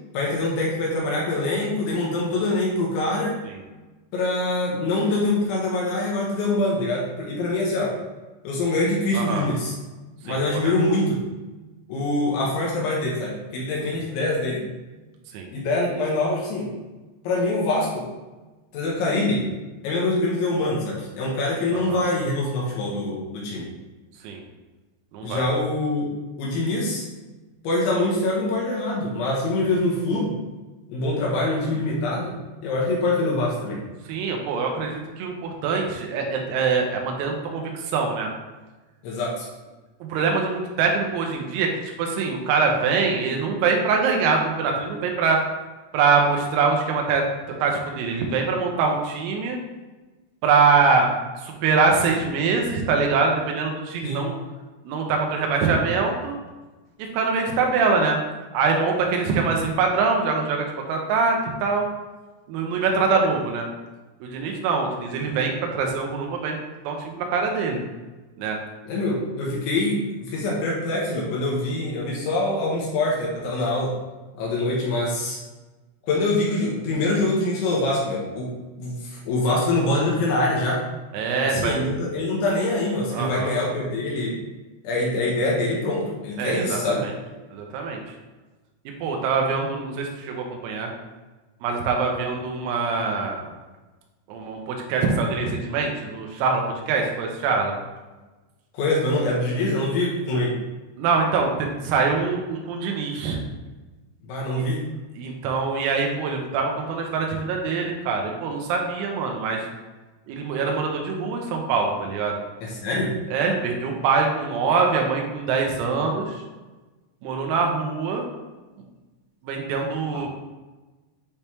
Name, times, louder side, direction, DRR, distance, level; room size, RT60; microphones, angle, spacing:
voice 1, 0.1-3.4 4.1-7.9 8.4-9.7 10.2-11.2 11.9-14.6 15.5-16.7 17.2-18.1 18.7-19.5 19.8-23.7 25.2-26.1 26.4-27.1 27.6-30.3 30.9-32.3 32.6-33.8 39.0-39.5 54.0-54.2 68.9-73.9 74.3-75.4 76.1-78.5 78.8-80.8 81.4-84.4 84.8-87.0 98.7-100.6 104.2-104.9 112.6-113.1, left 2 dB, 70° left, -4 dB, 3.2 m, -24 dB
voice 2, 9.1-9.5 10.3-10.7 15.3-15.5 21.9-22.0 24.2-24.4 25.1-25.5 29.6-29.7 34.1-38.3 40.0-45.4 45.9-49.6 50.4-51.1 51.4-54.3 54.9-56.4 57.0-58.2 58.5-61.9 62.5-63.7 64.2-67.8 68.4-68.6 81.1-81.8 83.1-83.5 86.4-87.2 87.5-88.2 88.9-90.9 91.6-93.5 94.3-97.8 101.0-103.4 104.6-104.7 105.2-109.7 110.3-112.4 113.3-116.4 117.2-118.3 119.4-120.3, right 4 dB, 90° right, 1 dB, 3.6 m, -24 dB
9.5 x 3.4 x 2.9 m, 1.2 s
omnidirectional pair, 6.0 m